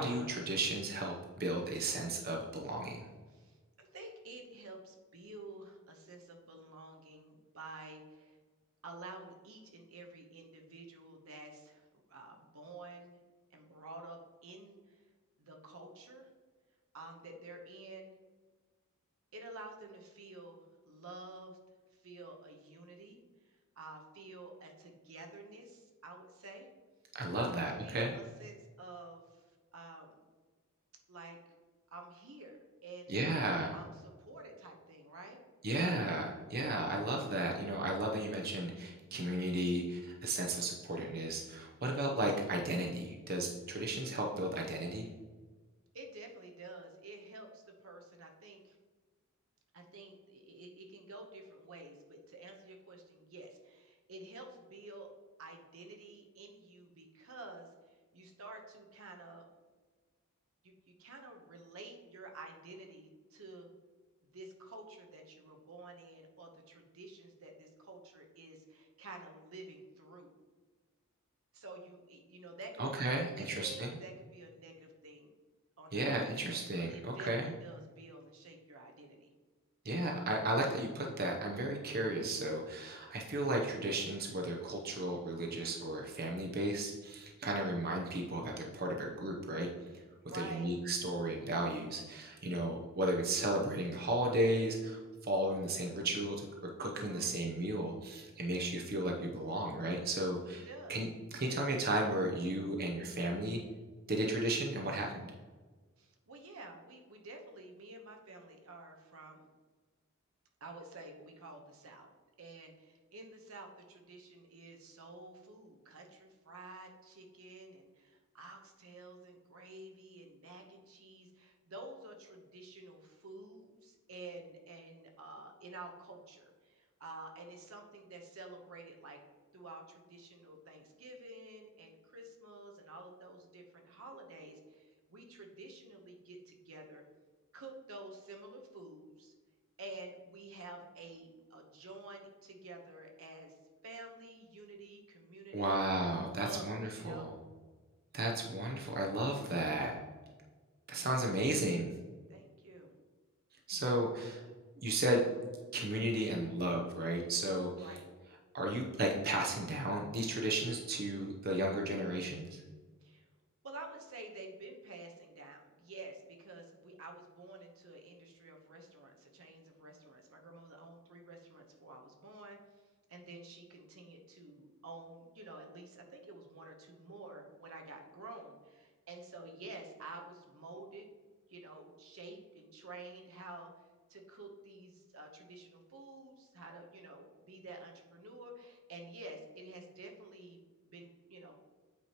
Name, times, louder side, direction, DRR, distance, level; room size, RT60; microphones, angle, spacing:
voice 1, 0.0-3.1 27.1-28.1 33.1-33.7 35.6-45.1 72.8-74.0 75.9-77.5 79.8-89.7 90.3-96.5 96.8-100.6 100.9-101.1 101.3-103.6 104.1-105.3 145.5-147.4 148.1-150.0 150.9-151.9 153.7-154.4 154.8-155.2 155.7-157.7 158.5-162.6, right 1 dB, 45° right, 1 dB, 0.8 m, -34 dB
voice 2, 3.3-8.4 8.8-13.2 13.5-15.1 15.4-16.3 16.9-18.1 19.3-21.6 21.9-26.7 27.4-30.1 31.1-31.4 31.9-33.3 33.7-35.4 45.9-48.8 49.7-55.1 55.4-59.5 60.6-63.7 64.3-70.3 71.5-75.3 75.8-76.4 76.8-79.3 90.2-90.7 97.0-97.5 100.5-101.0 106.0-109.5 110.6-112.1 112.4-129.2 129.5-137.0 137.5-139.3 139.8-143.6 143.8-145.8 146.3-147.3 152.3-153.0 157.7-158.1 163.0-163.3 163.6-172.6 173.1-181.1 181.5-191.6, right 2 dB, 75° right, 3 dB, 1.0 m, -51 dB
8.5 x 4.9 x 3.0 m, 1.3 s
head